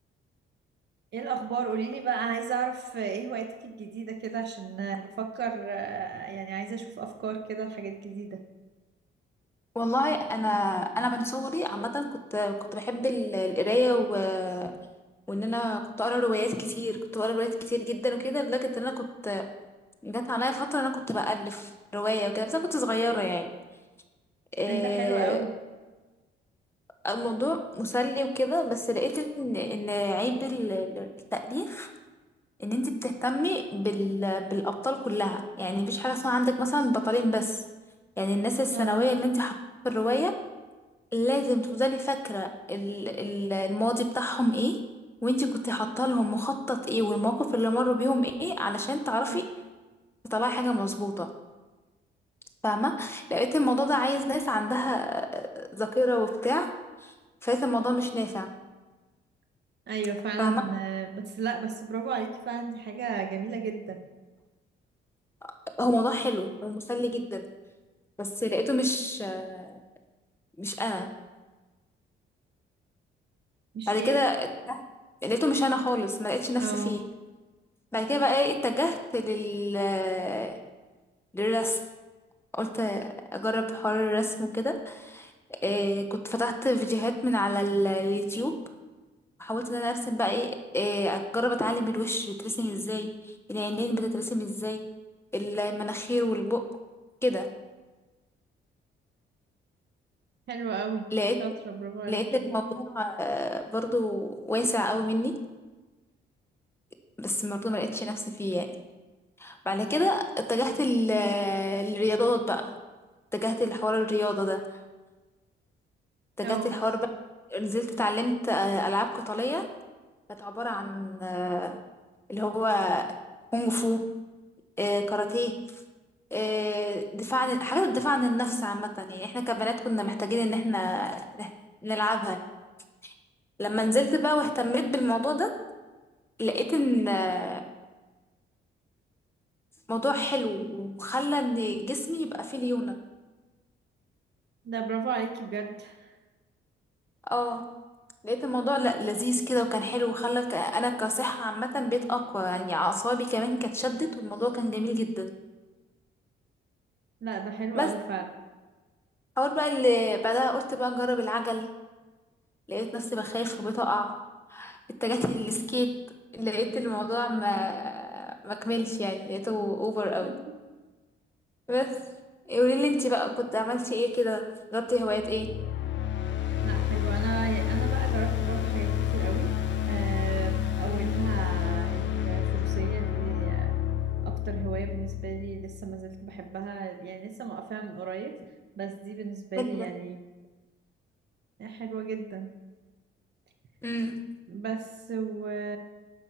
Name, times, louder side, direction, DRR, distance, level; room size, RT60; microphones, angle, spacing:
voice 1, 1.1-8.4 24.7-25.5 38.7-39.0 49.2-49.4 59.9-64.0 73.7-74.2 76.6-77.0 100.5-101.1 101.4-102.2 116.4-116.7 144.6-146.0 157.2-158.3 170.2-170.4 176.6-179.5 179.9-183.7 184.2-188.3 188.8-190.2 191.6-192.5 194.5-195.8, right 6 dB, 60° right, 6 dB, 1.5 m, -33 dB
voice 2, 9.7-14.7 15.3-19.5 20.0-23.5 24.6-25.4 27.0-31.9 32.6-37.6 38.2-39.5 39.8-40.4 41.1-44.8 45.2-49.4 50.3-51.3 52.6-56.7 57.0-57.1 57.4-58.5 60.4-60.6 65.8-67.5 68.2-69.8 70.6-71.1 73.9-74.8 75.2-77.0 77.9-80.6 81.3-81.8 82.6-85.3 85.6-88.6 89.4-94.9 95.3-96.7 97.2-97.5 101.1-101.4 102.1-105.4 107.2-108.7 109.4-112.7 113.3-114.7 116.4-117.1 117.5-119.7 120.4-121.8 122.3-123.1 123.5-124.2 124.8-125.6 126.3-131.5 131.8-132.4 133.0-133.1 133.6-135.5 136.4-137.6 139.9-142.9 147.3-147.8 148.2-155.3 157.7-157.9 159.4-161.7 162.7-164.2 164.5-166.0 166.3-170.3 171.7-172.1 172.5-175.5 189.6-189.9 193.8-194.4, left 1 dB, 10° left, 6 dB, 1.3 m, -28 dB
sound 1, 175.1-186.2, left 12 dB, 65° left, 0.7 m, -29 dB
12.0 x 7.7 x 6.1 m, 1.2 s
cardioid pair, 90°, 20 cm